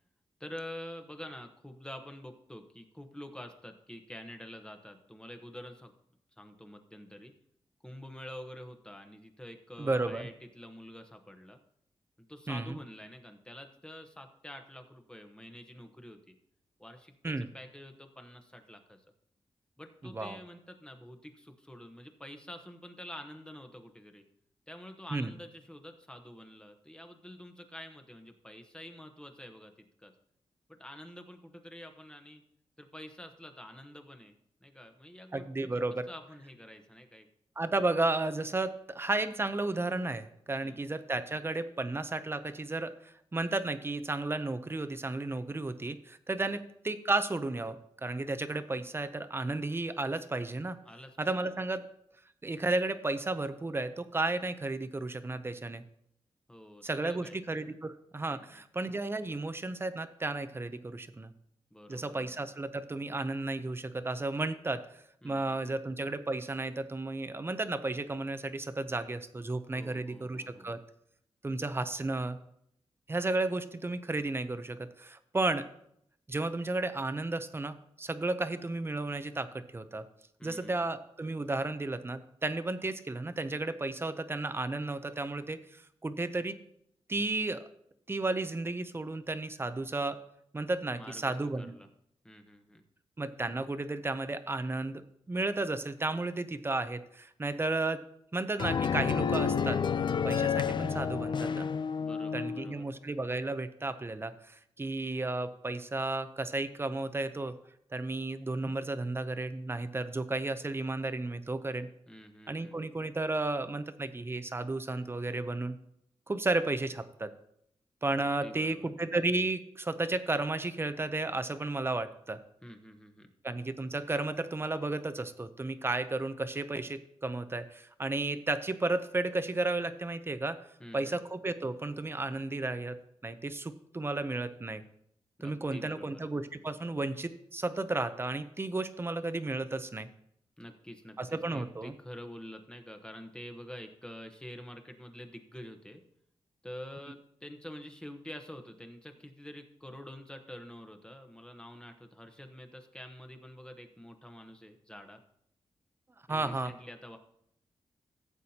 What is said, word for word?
तर अ, बघा ना, खूपदा आपण बघतो, की खूप लोकं असतात, की कॅनडाला जातात. तुम्हाला एक उदाहरण सांग सांगतो मध्यंतरी. कुंभमेळा वगैरे होता आणि तिथं एक अ, बरोबर. आय-आय-टीतला मुलगा सापडला. आणि तो हं, साधू हं. बनलाय नाही का आणि त्याला तिथं सात ते आठ लाख रुपये महिन्याची नोकरी होती. वार्षिक त्याचं हं. पॅकेज होतं पन्नास साठ लाखाचं. बट तो ते वॉव! म्हणतात ना, भौतिक सुख सोडून म्हणजे पैसा असून पण त्याला आनंद नव्हता कुठेतरी. त्यामुळे तो हं. आनंदाच्या शोधात साधू बनला. तर याबद्दल तुमचं काय मत आहे? म्हणजे पैसाही महत्त्वाचा आहे बघा तितकाच. बट आनंद पण कुठेतरी आपण आणि जर पैसा असला तर आनंद पण आहे, नाही का? मग या अगदी गोष्टीचं बरोबर. कसं आपण हे करायचं नाही का एक आता बघा अ, जसं त- हा एक चांगलं उदाहरण आहे. कारण की जर त्याच्याकडे पन्नास साठ लाखाची जर म्हणतात ना, की चांगला नोकरी होती, चांगली नोकरी होती, तर त्याने ते का सोडून यावं? कारण की त्याच्याकडे पैसा आहे, तर आनंदही आलाच पाहिजे ना. आलाच आता मला पाहिजे. सांगा, एखाद्याकडे पैसा भरपूर आहे, तो काय नाही खरेदी करू शकणार त्याच्याने? हो, सगळ्या सगळं गोष्टी काही. खरेदी करू हां, पण ज्या ह्या इमोशन्स आहेत ना, त्या नाही खरेदी करू शकणार. जसा बरोबर. पैसा असला तर तुम्ही आनंद नाही घेऊ शकत असं म्हणतात. हं, हं. मग जर तुमच्याकडे पैसा नाही तर तुम्ही म्हणतात ना, पैसे कमवण्यासाठी सतत जागे असतो. झोप हो, नाही खरेदी हो, करू हो, हो. शकत. तुमचं हसणं, ह्या सगळ्या गोष्टी तुम्ही खरेदी नाही करू शकत. पण जेव्हा तुमच्याकडे आनंद असतो ना, सगळं काही तुम्ही मिळवण्याची ताकद ठेवता. जसं हं. त्या तुम्ही उदाहरण दिलत ना, त्यांनी पण तेच केलं ना. त्यांच्याकडे पैसा होता, त्यांना आनंद नव्हता. त्यामुळे ते कुठेतरी ती ती वाली जिंदगी सोडून त्यांनी साधूचा म्हणतात ना, की मार्ग साधू बनले. स्वीकारला. हं, हं, हं. मग त्यांना कुठेतरी त्यामध्ये आनंद मिळतच असेल, त्यामुळे ते तिथं आहेत. नाहीतर अ, म्हणतात ना, की काही लोकं असतात, पैशासाठी पण साधू बनतात हां. बरोबर, कारण की हे बरोबर. मोस्टली बघायला भेटतं आपल्याला, की अ, पैसा कसाही कमवता येतो, तर मी दोन नंबरचा धंदा करेन, नाहीतर जो काही असेल इमानदारीने मी तो करेन. हं, हं, आणि हं. कोणी-कोणी तर अ, म्हणतात ना, की हे साधू संत वगैरे बनून खूप सारे पैसे छापतात. पण अ, अगदी ते बरोबर. कुठेतरी स्वतःच्या कर्माशी खेळतात आहे, असं पण मला वाटतं. हं, हं, हं, हं. कारण की तुमचा कर्म तर तुम्हाला बघतच असतो. तुम्ही काय करून कसे पैसे कमवताय आणि त्याची परतफेड कशी करावी लागते माहिती आहे का? हं, पैसा हं. खूप येतो, पण तुम्ही आनंदी राहत नाही. ते सुख तुम्हाला मिळत नाही. तुम्ही अगदी कोणत्या ना कोणत्या बरोबर. गोष्टीपासून वंचित सतत राहता आणि ती गोष्ट तुम्हाला कधी मिळतच नाही. नक्कीच, असं नक्कीच. पण अगदी होतं. खरं बोललात नाही का. कारण ते बघा एक अ, शेअर मार्केटमधले दिग्गज होते. तर त्यांचं म्हणजे शेवटी असं होतं, त्यांचा कितीतरी करोडोंचा टर्नओव्हर होता. मला नाव नाही आठवत. हर्षद मेहता स्कॅममध्ये पण बघा ते एक मोठा माणूस आहे, जाडा. तो हां, हां. रिसेंटली आता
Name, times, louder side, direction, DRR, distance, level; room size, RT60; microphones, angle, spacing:
voice 1, 0.4-5.9 6.4-7.3 7.8-11.6 12.3-16.3 16.8-19.0 19.8-24.2 24.7-29.7 30.0-30.1 30.7-32.4 32.8-34.3 34.6-35.7 36.1-37.3 40.6-40.8 46.4-46.6 50.8-51.4 56.5-57.4 58.3-58.6 61.7-62.4 65.2-65.8 69.7-70.7 80.4-80.8 90.9-91.9 92.2-92.8 102.0-102.9 112.1-112.8 118.1-118.9 122.6-123.3 130.8-131.2 135.4-136.2 140.6-146.0 146.6-155.2 156.3-157.2, left 1 dB, 10° left, 5 dB, 1.0 m, -47 dB
voice 2, 9.8-10.3 12.5-12.8 17.2-17.5 20.1-20.4 25.1-25.3 35.3-36.1 37.6-50.8 51.2-51.8 52.4-55.8 56.8-61.3 61.9-70.8 71.4-72.4 73.1-75.7 76.3-80.1 80.4-86.6 87.1-87.7 88.1-90.2 90.5-91.8 93.2-98.0 98.3-99.8 100.2-101.7 102.3-107.5 107.9-111.9 112.5-115.8 116.3-117.3 118.0-122.4 123.4-130.6 130.9-133.0 133.2-134.8 135.4-140.1 141.2-141.9 156.3-156.7, right 2 dB, 20° right, 11 dB, 0.6 m, -33 dB
sound 1, 98.6-102.8, left 6 dB, 45° left, 0.4 m, -30 dB
15.5 x 8.2 x 2.8 m, 0.73 s
wide cardioid pair, 125°, 11 cm